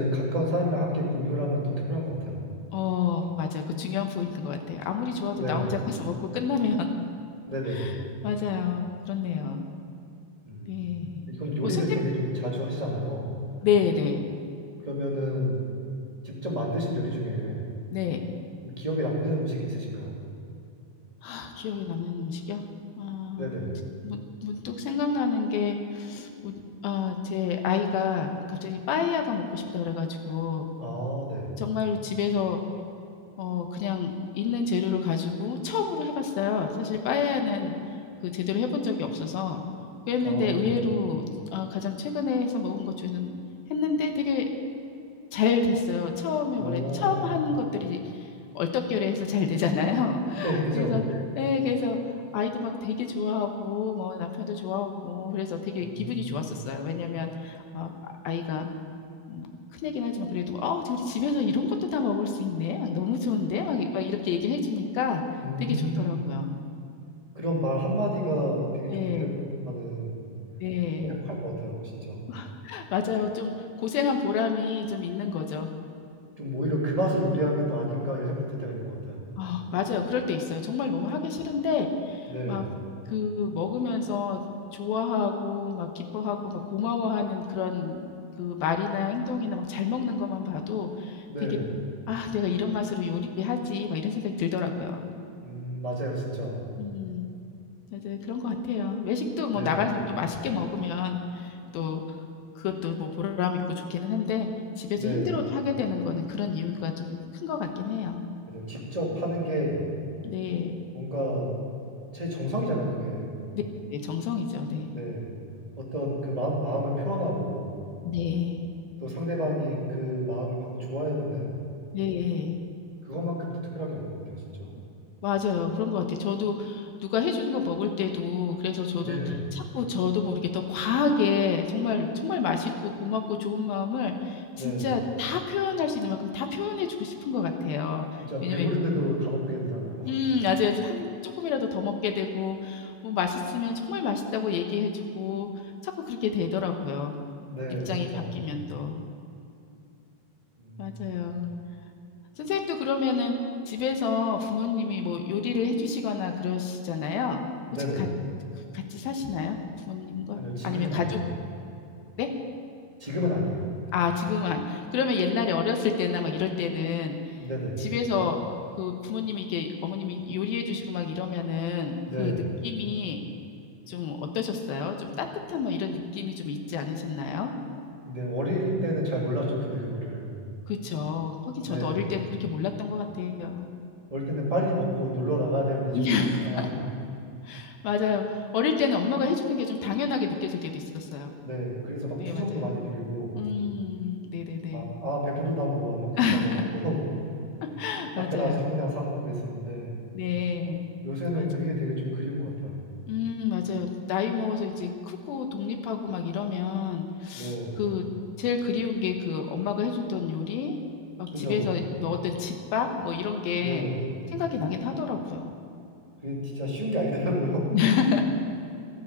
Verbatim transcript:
가까운 사람과 함께 공부하면 더 특별한 것 같아요. 어 맞아. 그 중요한 포인트인 것 같아요. 아무리 좋아도 나 혼자 네네. 가서 먹고 끝나면 네네. 맞아요. 그렇네요. 네. 이건 어 요리를 선생 되게 자주 하시잖아요. 네네. 그러면은 직접 만드신 요리 중에 네. 기억에 남는 음식이 있으신가요? 기억에 남는 음식이요? 어 네네. 문 문득 생각나는 게 문 어 제 아이가 갑자기 빠에야가 먹고 싶다 그래 가지고 아 네. 정말로 집에서 어 그냥 있는 재료를 가지고 처음으로 해 봤어요. 사실 빠에야는 그 제대로 해본 적이 없어서 그랬는데 아 네. 의외로 어 가장 최근에 해서 먹은 것 중에는 했는데 되게 잘 됐어요. 처음에 원래 처음 어. 하는 것들이 얼떨결에 해서 잘 되잖아요. 네 그래서 그죠. 네. 네 그래서 아이도 막 되게 좋아하고 뭐 남편도 좋아하고 그래서 되게 기분이 좋았었어요. 왜냐면 어 아이가 음 큰애긴 하지만 그래도 "어 우리 집에서 이런 것도 다 먹을 수 있네. 아 너무 좋은데?" 막 이 막 이렇게 얘기를 해 주니까 되게 음. 좋더라고요. 그런 말 한마디가 되게 네. 좋은 말은 네. 행복할 것 같아요 진짜. 맞아요. 좀 고생한 보람이 좀 있는 거죠. 좀 오히려 '그 맛을 요리하는 거 아닐까.' 이런 생각도 되는 것 같아요. 아 맞아요. 그럴 때 있어요. 정말 너무 하기 싫은데 네. 막 그 먹으면서 좋아하고 막 기뻐하고 막 고마워하는 그런 그 말이나 행동이나 막 잘 먹는 것만 봐도 되게 네. '아 내가 이런 맛으로 요리하지.' 막 이런 생각이 들더라고요. 음 맞아요 진짜. 음. 맞아요. 그런 것 같아요. 외식도 뭐 나가서 또 네. 맛있게 먹으면 또 그것도 뭐 보람 있고 좋기는 한데 집에서 힘들어도 네. 하게 되는 거는 그런 이유가 좀 큰 것 같긴 해요. 맞아요. 직접 하는 게 네. 뭔가 제일 정성이잖아요 그게. 네. 네 정성이죠. 네. 네. 어떤 그 마음 마음을 표현하고 네. 또 상대방이 그 마음을 받고 좋아해 주는 네. 그것만큼 더 특별한 게 없는 것 같아요 진짜. 맞아요. 그런 것 같아요. 저도 누가 해 주는 거 먹을 때도 그래서 저도 네. 자꾸 저도 모르게 더 과하게 정말, 정말 맛있고 고맙고 좋은 마음을 진짜 네. 다 표현할 수 있는 만큼 다 표현해 주고 싶은 것 같아요. 진짜 왜냐면 배부른데도 다 먹게 음 되잖아요. 맞아요. 한 쪼끔이라도 더 먹게 되고 뭐 맛있으면 정말 맛있다고 얘기해 주고 자꾸 그렇게 되더라고요, 네 입장이 진짜. 바뀌면 또. 음. 맞아요. 선생님도 그러면은 집에서 부모님이 뭐 요리를 해 주시거나 그러시잖아요. 혹시 같 네네. 같이 사시나요? 부모님과? 아니요 아니면 지금은 가족 아니에요. 네? 지금은 아니에요. 아 지금은 안 그러면 옛날에 어렸을 때나 막 이럴 때는 네네. 집에서 그 부모님이 이렇게 어머님이 요리해 주시고 막 이러면은 그 네. 느낌이 좀 어떠셨어요? 좀 따뜻한 뭐 이런 느낌이 좀 있지 않으셨나요? 근데 어릴 때는 잘 몰랐죠 그 그거를. 그쵸. 하긴 저도 어릴 때 네. 그렇게 몰랐던 것 같아요. 어릴 때는 빨리 먹고 놀러 나가야 되는 시간이니까 맞아요. 어릴 때는 엄마가 해 주는 게 좀 당연하게 느껴질 때도 있었어요. 네. 그래서 막 네 투정도 많이 맞아요. 부리고 음 막 네네네. '아 배부르다고.' 막 그렇게 하고 밖에 나가서 맞아요. 그냥 사 먹고 그랬었는데 네. 요새는 맞아. 그게 되게 좀 그리운 것 같아요. 음 맞아요. 나이 먹어서 이제 크고 독립하고 막 이러면 네. 그 제일 그리운 게 그 엄마가 해 주던 요리 막 집에서 그죠. 먹었던 집밥 뭐 이런 게 네. 생각이 나긴 하더라고요. 그게 진짜 쉬운 게 아니더라고요.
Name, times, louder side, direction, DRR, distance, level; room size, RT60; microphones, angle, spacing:
voice 1, 0.0-2.5 5.3-5.7 7.5-8.0 10.4-10.8 11.3-13.4 14.8-15.6 16.2-17.7 18.6-20.2 23.4-23.8 30.8-31.6 40.2-40.7 46.6-47.3 50.4-51.0 55.8-56.4 65.4-66.2 67.3-69.3 69.6-70.3 71.0-72.2 76.4-79.3 82.3-82.7 91.3-91.7 95.4-96.7 99.5-99.8 105.0-105.3 108.5-109.9 110.9-111.6 112.1-113.3 114.9-115.3 115.8-117.7 119.0-121.6 123.0-124.8 129.0-129.5 134.6-134.9 138.2-140.1 147.5-148.3 150.6-151.1 157.7-158.1 160.3-161.0 163.0-163.7 167.4-167.9 172.1-172.5 178.0-180.2 181.6-182.0 184.1-186.8 191.4-193.5 194.7-197.1 198.2-200.0 201.0-202.8 207.3-207.8 211.3-211.7 213.6-214.0 216.2-217.7, equal, 10° right, -4 dB, 2.4 m, -30 dB
voice 2, 2.7-6.9 7.7-7.9 8.2-9.6 10.7-11.2 11.6-12.0 13.6-14.3 17.9-18.3 21.2-22.6 23.0-23.6 24.0-26.5 26.8-30.7 31.6-32.6 33.4-37.8 38.2-39.6 40.1-41.3 41.5-43.3 43.7-44.5 45.3-48.3 48.6-51.0 51.4-58.7 59.3-65.2 65.6-66.5 68.9-69.3 70.6-71.2 72.3-75.7 79.4-82.6 83.1-84.4 84.7-88.0 88.4-91.2 92.1-95.1 96.8-97.3 97.9-102.2 102.6-104.5 104.8-108.2 110.2-110.8 113.5-113.6 113.9-114.9 118.0-118.6 121.9-122.6 125.2-129.2 129.5-138.7 140.0-145.5 145.8-147.1 147.9-149.0 150.8-151.5 152.4-153.4 153.7-157.4 158.0-158.1 158.7-159.6 159.9-161.2 162.2-162.3 163.9-167.4 167.8-168.4 168.8-173.2 173.9-177.5 180.7-183.7 185.9-186.7 187.4-191.3 192.2-192.7 193.3-194.9 196.2-196.6 197.6-198.6 200.1-200.9 201.3-201.5 203.1-208.0 208.4-210.8 211.2-213.9 214.3-215.6 217.7-218.2, left 6 dB, 85° left, 4 dB, 3.0 m, -29 dB
13.5 x 12.5 x 8.4 m, 2.6 s
omnidirectional pair, 4.2 m